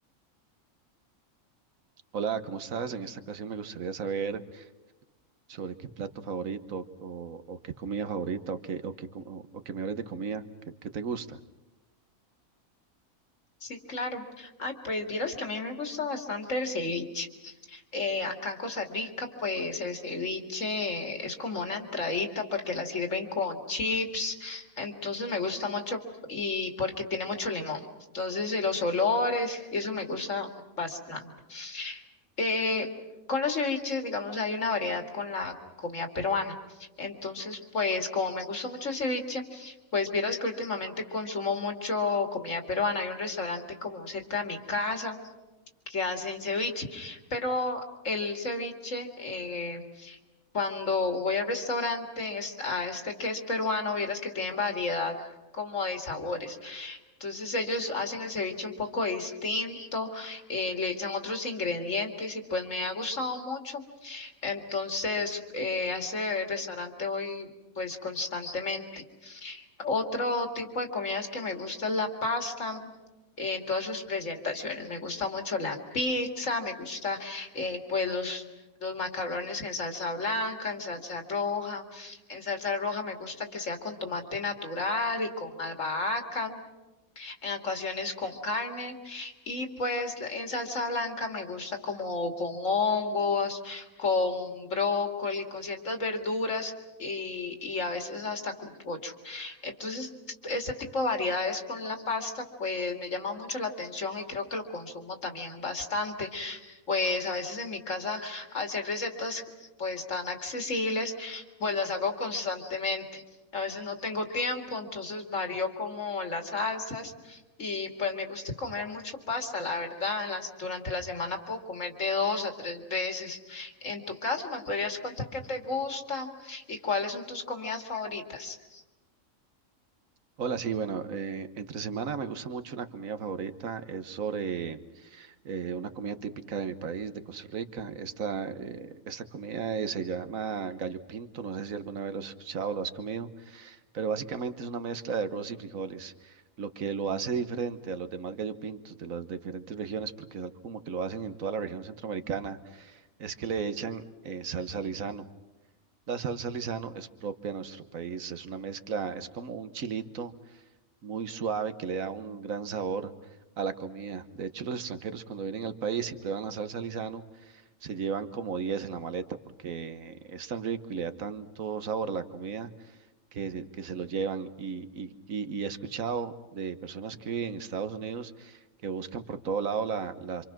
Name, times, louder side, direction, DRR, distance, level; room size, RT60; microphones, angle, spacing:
voice 1, 2.1-4.7 5.5-10.4 10.8-11.4 130.4-155.2 156.1-160.6 161.0-169.2 169.6-173.0 173.3-180.4, right 6 dB, 70° right, 11 dB, 1.5 m, -34 dB
voice 2, 13.6-26.0 26.3-27.9 28.1-30.5 30.8-32.0 32.4-32.9 33.3-45.2 45.9-50.2 50.5-72.9 73.4-78.4 78.8-86.6 87.2-96.7 97.0-100.1 100.4-113.2 113.5-128.8, left 3 dB, 60° left, 4 dB, 2.7 m, -32 dB
27.5 x 26.0 x 6.1 m, 1.1 s
omnidirectional pair, 1.5 m